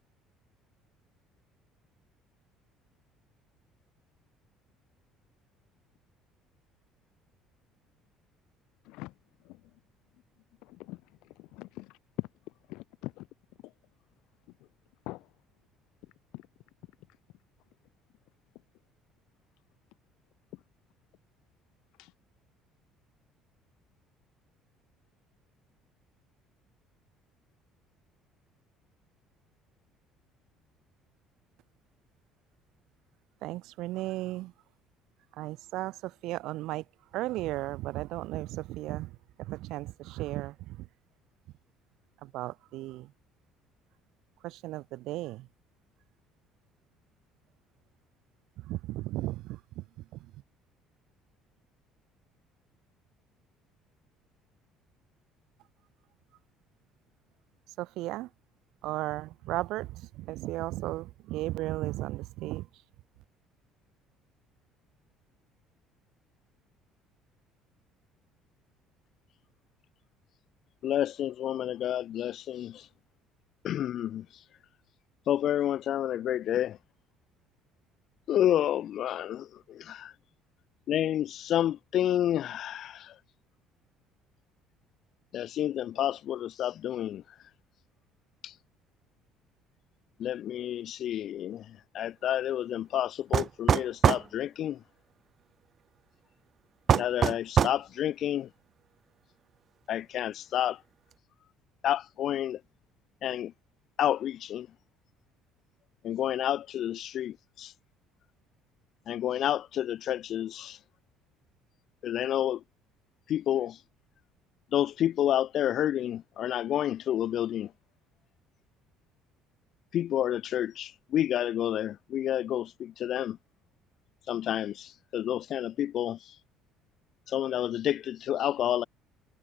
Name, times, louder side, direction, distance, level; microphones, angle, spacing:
voice 1, 9.4-9.7 10.6-13.3 13.6-13.7 14.6-14.7 15.1-15.3 16.3-16.5 20.5-20.6 22.0-22.1, left 21 dB, 75° left, 7.8 m, -43 dB
voice 2, 33.4-34.5 35.3-36.8 37.1-40.9 42.2-43.1 44.4-45.5 48.6-50.3 57.8-58.3 58.8-62.7, right 17 dB, 65° right, 3.5 m, -35 dB
voice 3, 70.8-72.9 73.6-74.3 75.3-76.8 78.3-80.1 80.9-83.1 85.3-87.2 88.4-88.5 90.2-91.7 91.9-94.8 96.9-98.5 99.9-100.8 101.8-102.6 103.2-103.5 104.0-104.7 106.0-107.7 109.1-110.8 112.0-112.6 113.3-113.8 114.7-117.7 119.9-123.4 124.3-126.3 127.3-128.8, left 11 dB, 45° left, 3.6 m, -29 dB
sound 1, 93.3-94.3 96.9-97.8, right 8 dB, 35° right, 0.9 m, -23 dB
cardioid pair, 160°, 0 cm